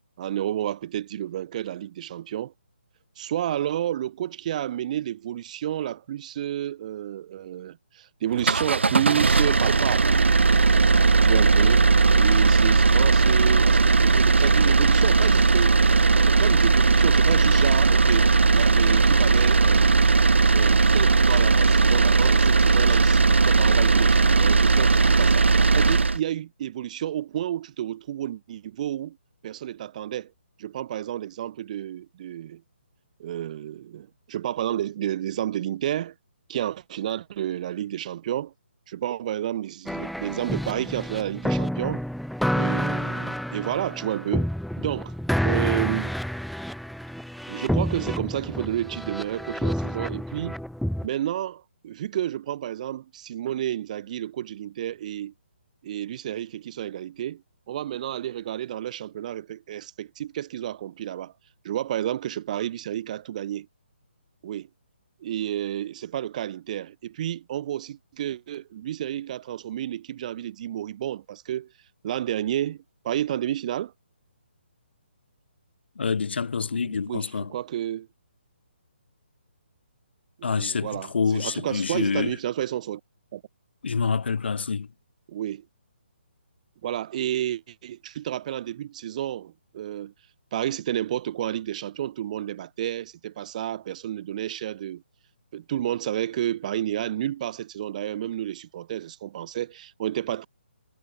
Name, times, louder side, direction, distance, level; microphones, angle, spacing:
voice 1, 0.2-2.5 3.2-10.1 11.2-11.9 12.1-15.8 16.1-20.0 20.5-29.2 29.4-30.3 30.6-32.6 33.2-36.1 36.5-38.5 38.9-42.0 42.5-44.5 44.8-45.2 45.4-46.2 47.5-50.6 51.0-55.3 55.8-57.4 57.7-61.3 61.6-63.7 64.4-64.7 65.2-71.7 72.0-73.9 76.8-78.1 80.4-83.0 83.3-83.4 85.3-85.7 86.8-90.1 90.5-95.0 95.5-100.5, right 11 dB, 40° right, 1.3 m, -30 dB
sound 1, 8.3-26.2, right 4 dB, 75° right, 0.9 m, -18 dB
sound 2, 39.9-51.1, equal, ahead, 0.7 m, -29 dB
voice 2, 76.0-77.5 80.4-82.3 83.8-84.9, left 5 dB, 65° left, 2.0 m, -27 dB
figure-of-eight pair, 145°, 6 cm